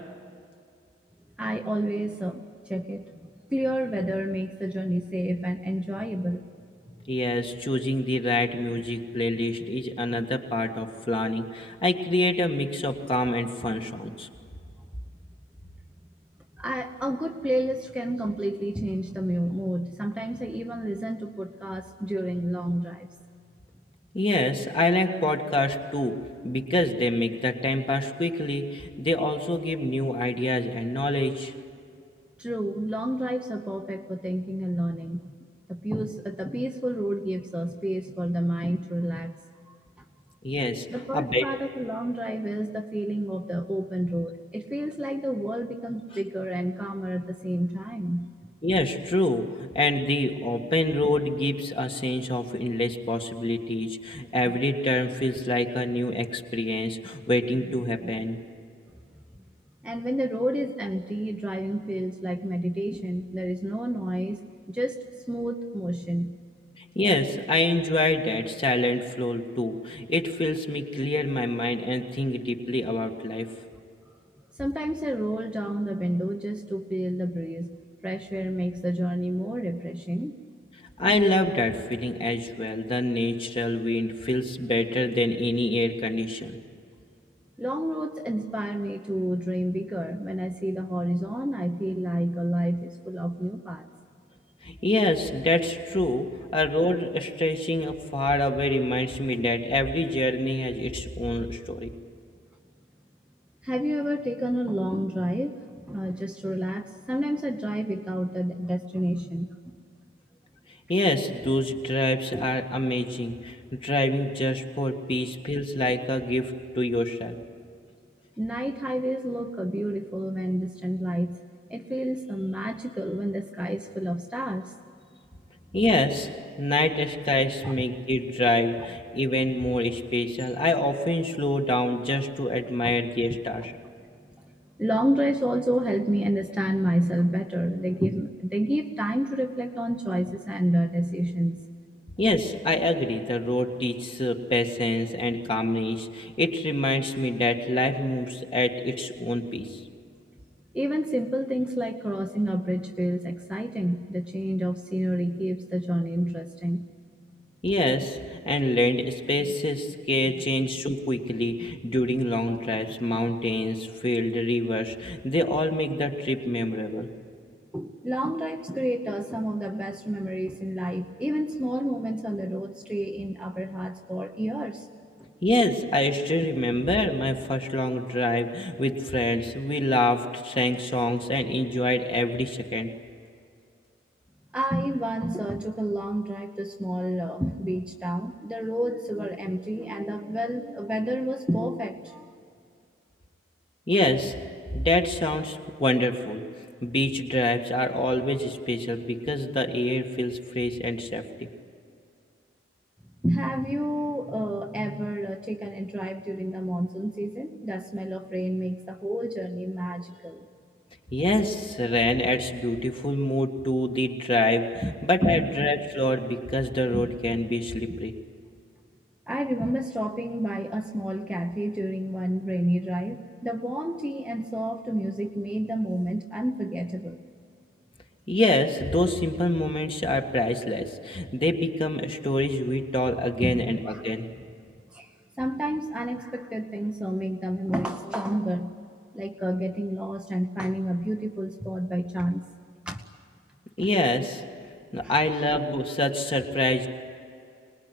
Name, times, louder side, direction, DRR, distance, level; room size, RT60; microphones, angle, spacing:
voice 1, 1.4-6.4 10.0-10.2 16.6-23.1 32.4-35.3 35.7-39.4 39.7-39.8 40.9-48.3 54.4-54.5 58.0-58.1 59.8-66.4 74.6-77.8 78.0-80.3 87.6-93.9 103.6-109.8 112.3-112.5 118.4-121.4 121.7-124.7 127.6-127.7 132.8-132.9 133.6-133.7 134.4-141.7 150.7-156.9 159.4-159.5 161.1-161.2 161.6-161.7 167.7-174.9 175.2-175.3 184.5-192.3 203.2-210.5 214.8-214.9 215.2-215.5 216.9-217.1 219.3-227.2 233.4-234.0 234.9-238.8 239.1-242.4 242.9-243.0 245.0-245.2, equal, 5° right, 3 dB, 0.9 m, -29 dB
voice 2, 7.1-14.3 24.1-26.1 26.4-31.5 40.4-40.9 41.1-41.5 48.6-58.4 67.0-73.5 81.0-86.6 94.6-96.3 96.5-101.9 110.9-113.6 113.8-117.4 125.7-126.3 126.6-133.7 142.2-149.8 157.6-167.1 175.4-182.9 193.9-194.3 194.7-196.4 196.8-201.5 211.1-218.1 228.3-234.3 243.8-244.4 244.9-246.9, left 1 dB, 30° left, 4 dB, 1.7 m, -26 dB
26.0 x 20.5 x 9.7 m, 2.4 s
head